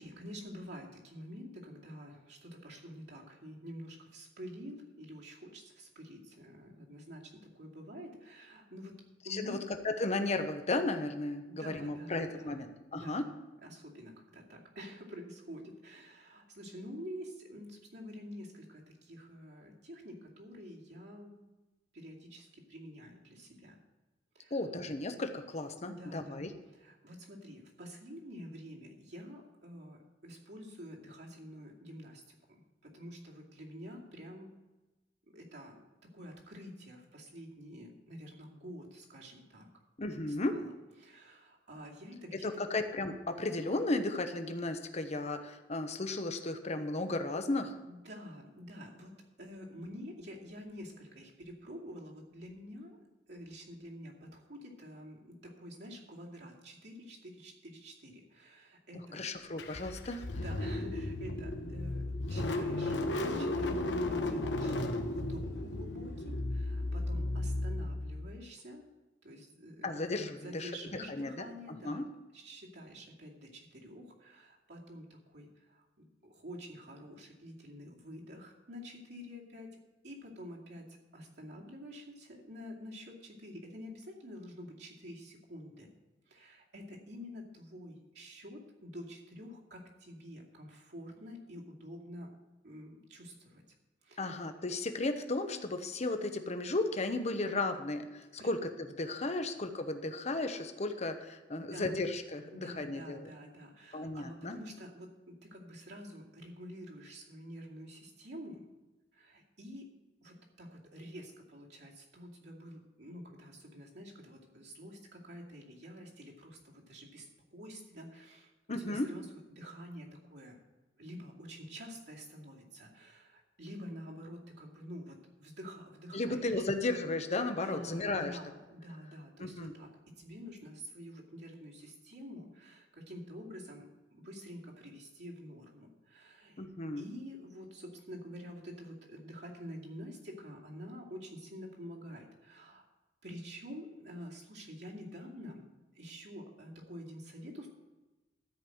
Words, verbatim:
И, конечно, бывают такие моменты, когда что-то пошло не так, и немножко вспылит или очень хочется вспылить. Э, однозначно такое бывает. Но вот То у есть это меня вот когда ты на нервах, да, наверное, Да, говорим о да, про этот да, момент? да, Ага. особенно когда так происходит. Слушай, ну, у меня есть, м, собственно говоря, несколько таких, э, техник, которые я периодически применяю для себя. О, даже несколько, классно, Да, да. давай. Вот смотри, в последнее время я, э, использую дыхательную гимнастику, потому что вот для меня прям это такое открытие в последний, наверно, год, скажем так, Мгм. стало. А, я это Это где-то какая-то прям определенная дыхательная гимнастика? Я, а, слышала, что их прям много разных. Да, да, вот, э, мне я я несколько их перепробовала. Вот для меня, э, лично для меня подходит, эм, такой, знаешь, квадрат четыре четыре четыре четыре. Так, Это расшифруй, пожалуйста. да, это, э, считаешь четыре круга, делаешь вдох глубокий, потом останавливаешься, то есть, э, А, задержи дыш задерживаешь дыхание, да? дыхание, Ага. да, считаешь опять до четырех, потом такой очень хороший длительный выдох на четыре опять, и потом опять останавливаешься на на счет четыре. Это не обязательно должно быть четыре секунды. Это именно твой счет до четырех, как тебе комфортно и удобно, м, чувствовать. Ага, то есть секрет в том, чтобы все вот эти промежутки, они были равные. Э Сколько ты вдыхаешь, сколько выдыхаешь и сколько, э, Да, задержка да, дыхания да, делает. да, да. А, потому Понятно. что вот ты как бы сразу регулируешь свою нервную систему, и вот так вот резко получается. То у тебя был, ну, когда особенно, знаешь, когда вот злость какая-то или ярость, или просто вот даже беспокойство, у тебя Мгм. сразу дыхание такое либо очень частое становится, либо наоборот ты как бы, ну, вот вздыха Либо ты его вдыхаешь. задерживаешь, да, наоборот, Да, замираешь да, так. да, да, то есть вот Мгм. так. И тебе нужно свою вот нервную систему каким-то образом быстренько привести в норму. Мгм. И вот, собственно говоря, вот эта вот, э, дыхательная гимнастика, она очень сильно помогает. Причем, э, слушай, я недавно еще, э, такой один совет ус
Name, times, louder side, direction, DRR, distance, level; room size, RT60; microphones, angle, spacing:
voice 1, 0.0-9.6 11.4-13.4 13.6-21.5 21.9-23.8 24.3-24.6 25.8-34.5 35.3-39.7 40.2-40.7 41.0-42.6 47.8-53.0 53.3-59.3 60.3-64.8 65.1-68.9 69.2-69.9 70.3-72.0 72.3-79.7 80.0-85.9 86.3-92.3 92.6-93.6 94.0-94.4 98.4-98.5 99.3-99.5 101.5-102.0 102.5-108.6 109.1-109.9 110.2-118.5 118.8-120.6 121.0-126.5 127.6-136.6 137.0-142.9 143.2-145.6 145.9-147.7, equal, 65° right, -2 dB, 2.4 m, -48 dB
voice 2, 9.8-13.3 24.5-26.5 40.0-40.6 42.4-47.7 59.1-60.2 69.8-72.0 94.2-103.3 103.9-104.6 118.7-119.1 126.1-128.4 129.4-129.7 136.6-137.0, left 2 dB, 40° left, 8 dB, 0.9 m, -35 dB
Car / Engine starting, 59.6-68.3, left 2 dB, 80° left, 1.1 m, -34 dB
13.0 x 5.3 x 7.8 m, 1.1 s
head